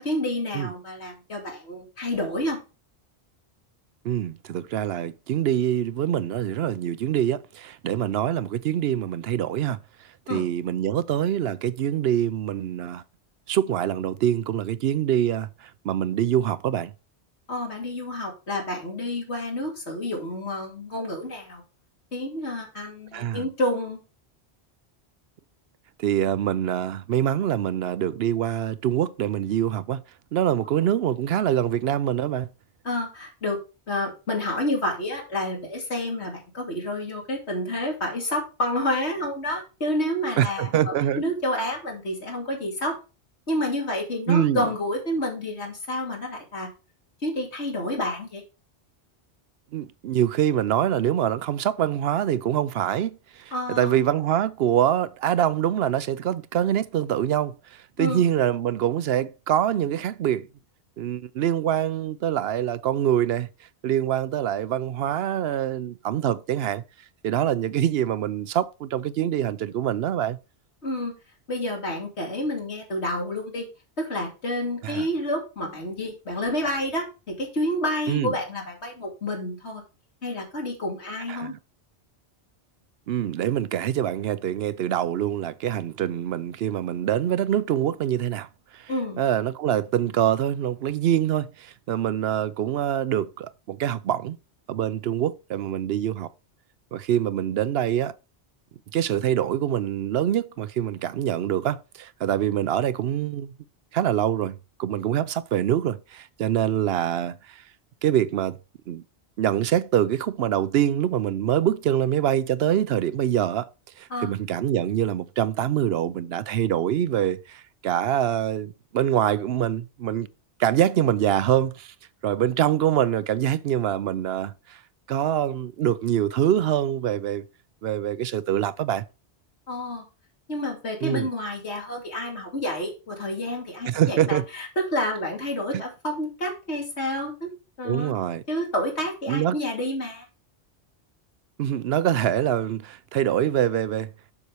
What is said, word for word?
chuyến đi Ừm. nào mà làm cho bạn thay đổi hông? Ừm, thì thực ra là chuyến đi với mình á thì rất là nhiều chuyến đi á. Để mà nói là một cái chuyến đi mà mình thay đổi ha, Ừm. thì mình nhớ tới là cái chuyến đi mình, à, xuất ngoại lần đầu tiên cũng là cái chuyến đi, a, mà mình đi du học á bạn. Ờ, bạn đi du học là bạn đi qua nước sử dụng, ờ, ngôn ngữ nào? Tiếng, ơ, Anh hay À. tiếng Trung? Thì, à, mình, à, may mắn là mình, à, được đi qua Trung Quốc để mình di du học á. Nó là một cái nước mà cũng khá là gần Việt Nam mình á bạn. Ờ, được, ờ, mình hỏi như vậy á là để xem là bạn có bị rơi vô cái tình thế phải sốc văn hóa hông đó, chứ nếu mà là ở mấy cái nước châu Á mình thì sẽ hông có gì sốc. Nhưng mà như vậy thì nó Ừm. gần gũi với mình thì làm sao mà nó lại là chuyến đi thay đổi bạn vậy? Ừm, nhiều khi mình nói là nếu mà nó không sốc văn hóa thì cũng hông phải. Ờ, tại Ờ. vì văn hóa của Á Đông đúng là nó sẽ có có cái nét tương tự nhau. Tuy Ừm. nhiên là mình cũng sẽ có những cái khác biệt, ừm, liên quan tới lại là con người nè, liên quan tới lại văn hóa, ơ, ẩm thực chẳng hạn. Thì đó là những cái gì mà mình sốc trong cái chuyến đi hành trình của mình á bạn. Ừm, bây giờ bạn kể mình nghe từ đầu luôn đi, tức là trên cái À. lúc mà bạn di bạn lên máy bay đó, thì cái chuyến bay của Ừm. bạn là bạn bay một mình thôi hay là có đi cùng ai hông? À. Ừm, để mình kể cho bạn nghe từ ngay từ đầu luôn là cái hành trình mình khi mà mình đến với đất nước Trung Quốc nó như thế nào. Ừm. Á là nó cũng là tình cờ thôi, một lấy duyên thôi, rồi mình, ờ, cũng, ơ, được, ờ, một cái học bổng ở bên Trung Quốc để mà mình đi du học. Và khi mà mình đến đây á, cái sự thay đổi của mình lớn nhất mà khi mình cảm nhận được á, là tại vì mình ở đây cũng khá là lâu rồi, cũng mình cũng sắp sắp về nước rồi, cho nên là cái việc mà, ừm, nhận xét từ cái khúc mà đầu tiên lúc mà mình mới bước chân lên máy bay cho tới thời điểm bây giờ á, thì Ờ. mình cảm nhận như là một trăm tám mươi độ mình đã thay đổi về cả, a, bên ngoài của mình, mình cảm giác như mình già hơn, rồi bên trong của mình, ờ, cảm giác như mà mình, ờ, có được nhiều thứ hơn về về về về cái sự tự lập á bạn. Ờ, nhưng mà về cái bên Ừm. ngoài già hơn thì ai mà hổng vậy, và thời gian thì ai cũng vậy mà. Tức là bạn thay đổi cả phong cách hay sao? Tức Đúng ờ, rồi, chứ tuổi tác thì ai nó cũng già đi mà. Ừm, nó có thể là thay đổi về về về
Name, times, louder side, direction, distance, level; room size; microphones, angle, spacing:
voice 1, 0.0-2.6 10.3-10.4 17.5-21.6 22.1-24.0 32.8-43.0 43.5-46.7 47.2-48.4 53.5-54.0 58.0-58.2 70.8-71.1 71.5-73.6 74.0-79.8 80.2-81.5 88.9-89.2 114.1-114.3 129.7-130.0 130.5-137.5 137.8-138.1 138.5-140.2, left 1 dB, 90° left, 3.0 m, -29 dB
voice 2, 4.0-9.8 10.3-13.0 13.5-16.9 23.1-23.5 26.0-30.0 30.3-32.5 40.4-41.2 44.3-44.7 49.7-60.5 61.0-63.5 63.8-66.8 67.2-70.4 74.8-75.1 78.1-78.3 81.3-81.6 83.1-88.5 88.7-88.9 89.2-94.4 94.7-96.3 96.9-98.2 98.9-103.6 103.9-107.6 108.0-108.6 108.9-109.0 109.4-113.7 114.0-120.3 120.6-121.9 122.2-124.8 125.1-127.4 127.8-129.0 131.0-131.3 133.9-134.4 135.7-135.8 137.8-138.4 139.3-139.6 141.6-144.1, right 11 dB, 70° right, 0.8 m, -25 dB
7.2 x 6.8 x 4.6 m
omnidirectional pair, 1.1 m